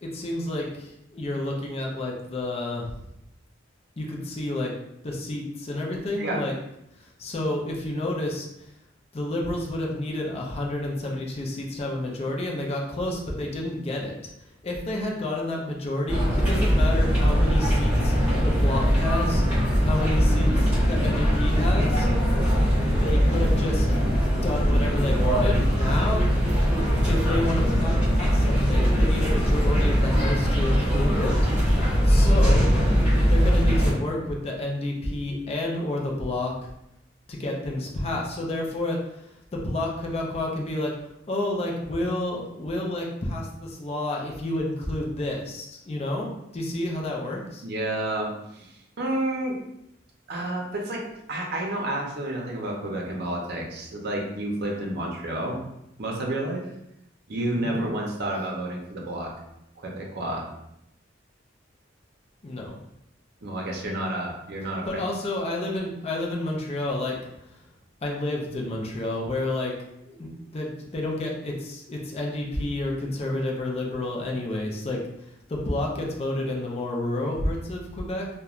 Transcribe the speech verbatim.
it seems like you're looking at like the, you could see like the seats and everything. Yeah. Like, so if you notice, the Liberals would have needed one hundred seventy-two seats to have a majority, and they got close, but they didn't get it. If they had gotten that majority, it doesn't matter how many seats the Bloc has, how many seats the N D P has, they could have just done whatever they wanted. Now, if they want to pass something, they need a majority of the House to approve it. So, they're going to need to work with the N D P and or the Bloc to get things passed. So therefore, the Bloc Québécois can be like, oh, like we'll we'll like pass this law if you include this. You know? Do you see how that works? Yeah. Mm, uh, but it's like I, I know absolutely nothing about Quebec and politics. Like you've lived in Montreal most of your life. You never once thought about voting for the Bloc Québécois. No. Well, I guess you're not a you're not a. But also, I live in I live in Montreal. Like, I lived in Montreal, where like that they don't get it's it's N D P or Conservative or Liberal anyways. Like the Bloc gets voted in the more rural parts of Quebec,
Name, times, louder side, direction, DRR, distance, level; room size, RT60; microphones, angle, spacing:
voice 1, 0.0-2.9 4.0-4.7 5.0-6.6 6.9-8.7 9.1-14.3 14.6-18.2 18.4-19.4 19.8-22.1 22.9-23.9 24.4-26.3 27.0-31.4 32.0-32.7 33.3-36.7 37.3-41.0 41.3-47.6 57.6-57.8 62.4-62.7 64.8-67.2 67.4-67.6 68.0-69.7 70.0-78.3, left 1 dB, 35° left, -1 dB, 0.4 m, -30 dB
sound 1, 16.1-33.9, equal, 10° right, 1.4 m, -21 dB
voice 2, 47.6-48.7 49.0-49.6 50.3-51.0 51.3-55.6 56.0-56.7 57.3-59.3 59.8-60.4 63.4-65.0, right 1 dB, 60° right, -1 dB, 0.6 m, -30 dB
3.0 x 2.2 x 2.4 m, 0.82 s
head